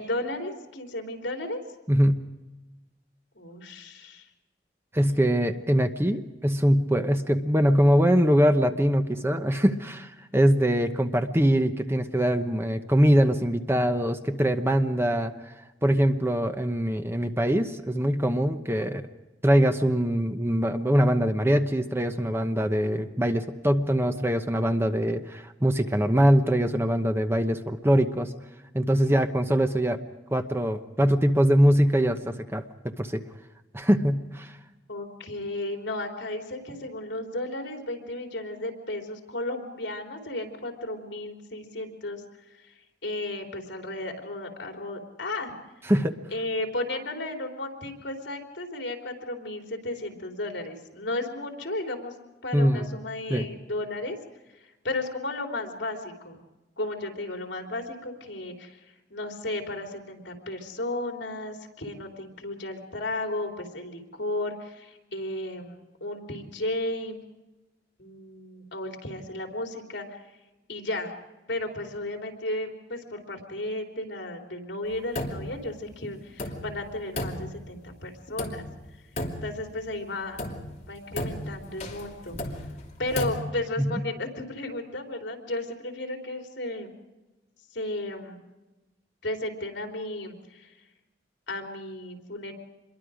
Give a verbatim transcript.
¿Dólares? ¿quince mil dólares? Ujú. Ush. Es que en aquí es un pue- es que, bueno, como buen lugar latino quizá, es de compartir y que tienes que dar eh, comida a los invitados, que traer banda. Por ejemplo, en mi, en mi país es muy común que traigas un- ba- una banda de mariachis, traigas una banda de bailes autóctonos, traigas una banda de música normal, traigas una banda de bailes folclóricos. Entonces ya con solo eso ya cuatro, cuatro tipos de música ya se hace cargo de por sí. Ok, no, acá dice que según los dólares, veinte millones de pesos colombianos serían cuatro mil seiscientos, eh, pues alrededor, ah, eh, poniéndolo en un montico exacto, sería cuatro mil setecientos dólares. No es mucho, digamos, para una Mm, suma sí. de dólares, pero es como lo más básico, como yo te digo, lo más básico que no sé, para setenta personas, que no te incluya el trago, pues el licor, em, un D J, mm, o el que hace la música y ya. Pero pues obviamente, pues por parte de, de la, del novio y de la novia, yo sé que van a tener más de setenta personas. Entonces, pues ahí va, va incrementando el monto. Pero pues Ujú. respondiendo a tu pregunta, ¿verdad? Yo sí prefiero que se, se mm, presenten a mi a mi funeral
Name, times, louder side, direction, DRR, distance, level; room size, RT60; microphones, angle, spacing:
voice 1, 0.0-1.6 3.4-4.3 34.9-42.2 42.6-42.7 43.0-45.5 46.3-52.1 52.4-54.2 54.6-56.4 56.8-58.8 59.1-67.2 68.0-70.3 70.7-71.1 71.5-78.6 79.4-80.4 80.9-82.4 83.0-86.9 87.7-88.4 89.2-90.7 91.5-92.5, left 1 dB, 70° left, 3 dB, 3.6 m, -34 dB
voice 2, 1.9-2.2 4.9-15.3 15.8-19.1 19.4-28.3 28.7-30.0 30.3-33.2 33.7-34.6 45.8-46.2 52.5-52.9 53.3-53.5 83.8-84.0, equal, 15° right, 7 dB, 1.0 m, -23 dB
sound 1, 74.9-75.7 75.9-76.0 76.4-77.9 78.4-78.9 79.2-79.9 80.4-83.3, left 1 dB, 35° left, 2.9 m, -34 dB
26.5 x 22.5 x 5.1 m, 1.1 s
head